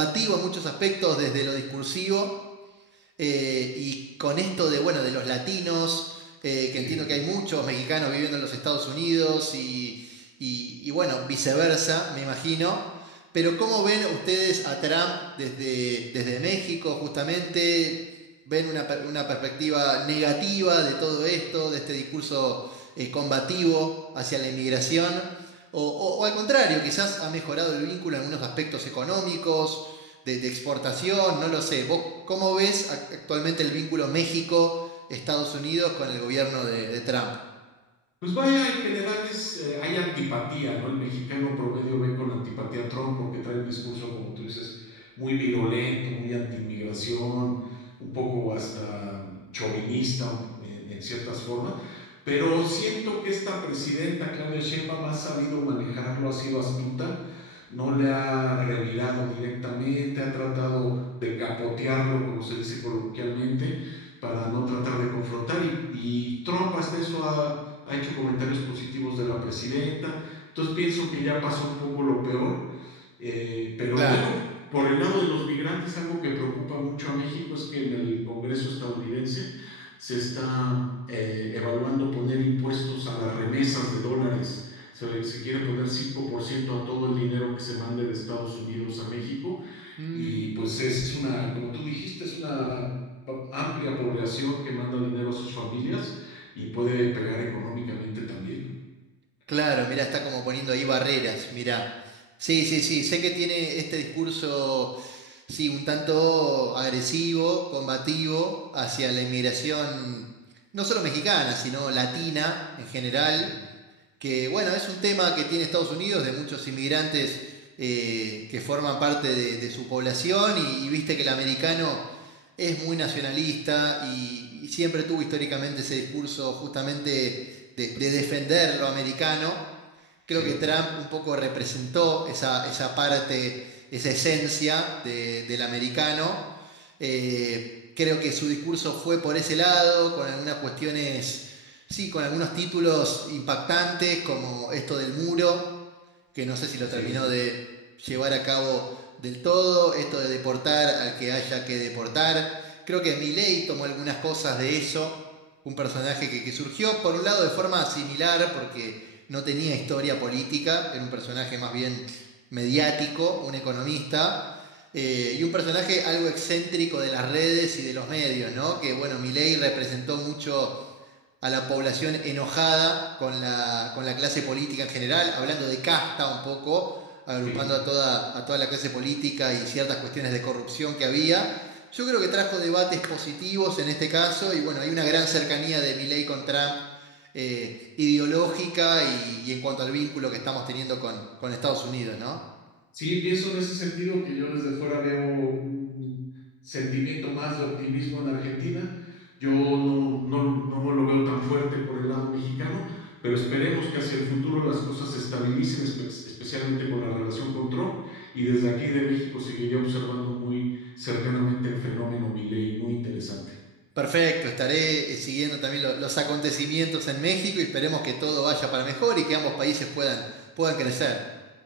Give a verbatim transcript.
en muchos aspectos desde lo discursivo, eh, y con esto de, bueno, de los latinos, eh, que entiendo que hay muchos mexicanos viviendo en los Estados Unidos y, y, y bueno, viceversa, me imagino. Pero ¿cómo ven ustedes a Trump desde, desde México justamente? ¿Ven una, una perspectiva negativa de todo esto, de este discurso eh, combativo hacia la inmigración? O, o, o al contrario, quizás ha mejorado el vínculo en algunos aspectos económicos, de, de exportación, no lo sé. ¿Vos cómo ves actualmente el vínculo México-Estados Unidos con el gobierno de, de Trump? Pues vaya, en general es, eh, hay antipatía, ¿no? El mexicano promedio ve con antipatía a Trump porque trae un discurso, como tú dices, muy virulento, muy anti-inmigración, un poco hasta chauvinista en, en ciertas formas. Pero siento que esta presidenta, Claudia Sheinbaum, ha sabido manejarlo, ha sido astuta, no le ha revirado directamente, ha tratado de capotearlo, como se dice coloquialmente, para no tratar de confrontar. Y, y Trump hasta eso ha, ha hecho comentarios positivos de la presidenta. Entonces pienso que ya pasó un poco lo peor. Eh, pero claro, por el lado de los migrantes, algo que preocupa mucho a México es que en el Congreso estadounidense se está eh, evaluando poner impuestos a las remesas de dólares. Se, se quiere poner cinco por ciento a todo el dinero que se mande de Estados Unidos a México. Mm. Y pues es una, como tú dijiste, es una amplia población que manda dinero a sus familias y puede pegar económicamente también. Claro, mira, está como poniendo ahí barreras, mira. Sí, sí, sí, sé que tiene este discurso... Sí, un tanto agresivo, combativo hacia la inmigración, no solo mexicana, sino latina en general, que bueno, es un tema que tiene Estados Unidos de muchos inmigrantes eh, que forman parte de, de su población y, y viste que el americano es muy nacionalista y, y siempre tuvo históricamente ese discurso justamente de, de defender lo americano. Creo que Trump un poco representó esa, esa parte, esa esencia de, del americano. Eh, creo que su discurso fue por ese lado, con algunas cuestiones, sí, con algunos títulos impactantes, como esto del muro, que no sé si lo terminó de llevar a cabo del todo, esto de deportar al que haya que deportar. Creo que Milei tomó algunas cosas de eso, un personaje que, que surgió, por un lado de forma similar, porque no tenía historia política, era un personaje más bien mediático, un economista, eh, y un personaje algo excéntrico de las redes y de los medios, ¿no? Que bueno, Milei representó mucho a la población enojada con la, con la clase política en general, hablando de casta un poco, agrupando a toda, a toda la clase política y ciertas cuestiones de corrupción que había. Yo creo que trajo debates positivos en este caso, y bueno, hay una gran cercanía de Milei con Trump, Eh, ideológica y, y en cuanto al vínculo que estamos teniendo con, con Estados Unidos, ¿no? Sí, pienso en ese sentido que yo desde fuera veo un sentimiento más de optimismo en Argentina. Yo no, no, no lo veo tan fuerte por el lado mexicano, pero esperemos que hacia el futuro las cosas se estabilicen, especialmente con la relación con Trump, y desde aquí de México seguiría observando muy cercanamente el fenómeno Milei, muy interesante. Perfecto, estaré siguiendo también los acontecimientos en México y esperemos que todo vaya para mejor y que ambos países puedan, puedan crecer.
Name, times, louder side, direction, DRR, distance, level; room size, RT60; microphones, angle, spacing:
voice 1, 0.0-2.3 3.2-18.0 18.5-23.9 24.1-32.0 32.3-33.0 33.3-37.3 74.0-74.2 90.0-90.6 99.5-101.8 102.4-110.2 110.7-113.5 114.2-122.0 122.6-129.6 130.3-136.4 136.6-137.6 138.0-145.6 146.4-147.6 148.0-155.1 155.7-162.3 162.5-164.4 164.9-170.7 171.4-176.8 177.3-186.7 187.3-187.7 188.0-192.4 214.0-220.2 220.6-221.2, right 5 dB, 25° right, 4 dB, 0.4 m, -26 dB
voice 2, 38.2-67.6 67.9-74.3 74.7-92.9 93.3-98.7 113.4-113.5 130.3-130.5 146.8-147.3 177.4-177.6 192.9-196.2 196.6-213.6, left 1 dB, 90° left, -3 dB, 1.3 m, -28 dB
3.3 x 3.3 x 4.1 m, 1.2 s
supercardioid pair, 80°, 43 cm